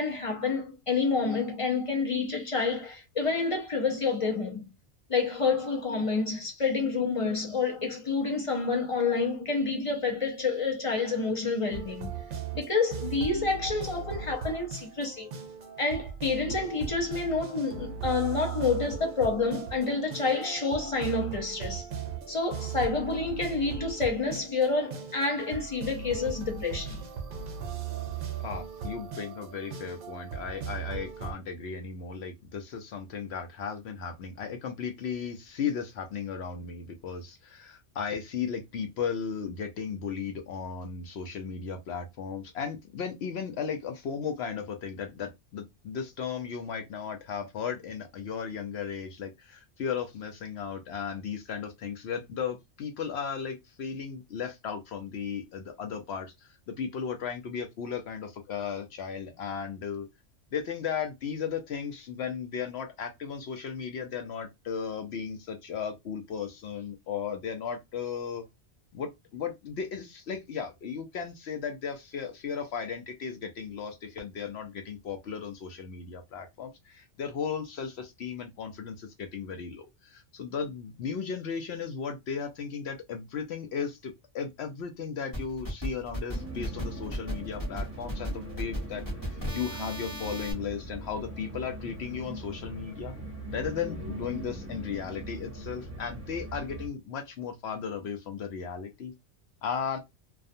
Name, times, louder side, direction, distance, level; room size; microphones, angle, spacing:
voice 1, 0.0-4.6 5.1-12.1 12.5-15.3 15.8-21.9 22.3-27.0, left 4 dB, 35° left, 0.6 m, -28 dB
sound 1, 11.7-31.3, right 6 dB, 60° right, 0.6 m, -38 dB
voice 2, 28.4-60.1 60.5-68.4 68.9-93.1 93.5-99.1 99.6-100.0, left 6 dB, 70° left, 0.8 m, -35 dB
sound 2, 85.3-90.5, equal, 20° left, 1.0 m, -35 dB
sound 3, 86.3-96.9, right 1 dB, 15° right, 0.7 m, -41 dB
2.4 x 2.2 x 2.6 m
omnidirectional pair, 1.2 m